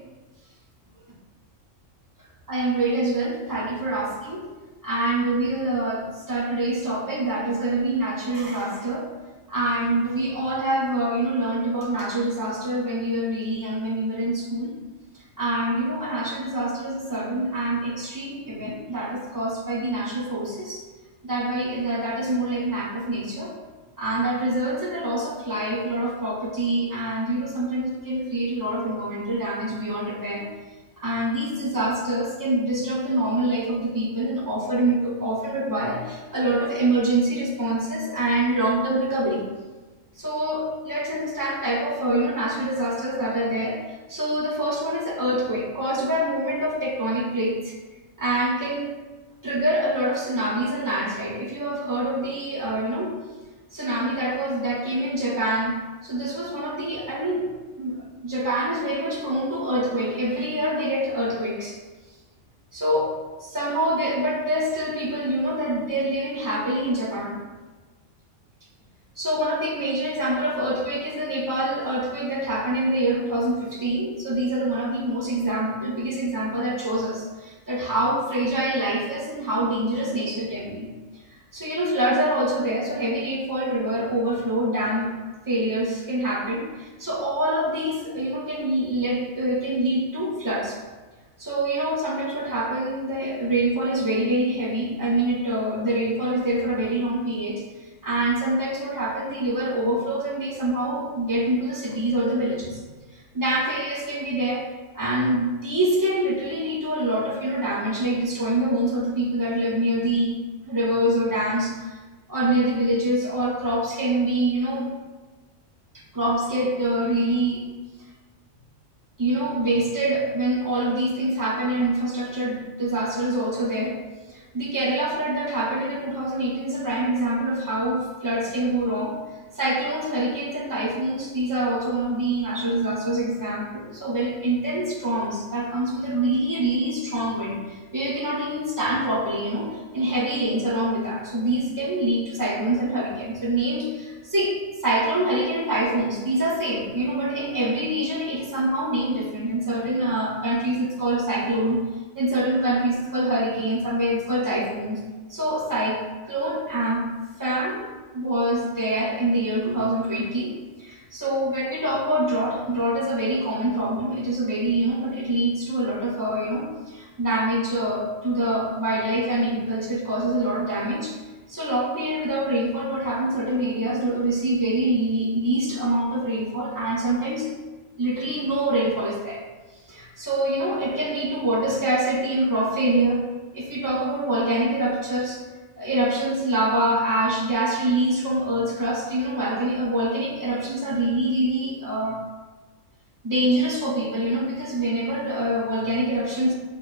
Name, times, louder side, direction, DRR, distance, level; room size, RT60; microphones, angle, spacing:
voice 1, 2.5-4.5 4.8-9.1 9.5-14.8 15.4-20.8 21.2-23.5 24.0-30.5 31.0-39.4 40.2-43.8 44.1-47.7 48.2-49.0 49.4-53.2 53.7-57.5 57.8-61.8 62.7-63.1 63.4-67.4 69.2-80.9 81.5-85.1 85.5-90.8 91.4-97.6 98.0-102.8 103.3-104.7 104.9-110.3 110.7-111.8 112.3-114.9 115.9-117.7 119.2-124.0 124.3-129.2 129.5-151.8 152.2-155.0 155.3-157.1 157.4-157.9 158.1-171.1 171.5-177.5 178.0-179.4 179.9-183.3 183.5-185.4 185.8-192.2 193.2-196.5, right 1 dB, 35° right, -4 dB, 0.3 m, -25 dB
6.0 x 2.1 x 2.3 m, 1.2 s
omnidirectional pair, 1.3 m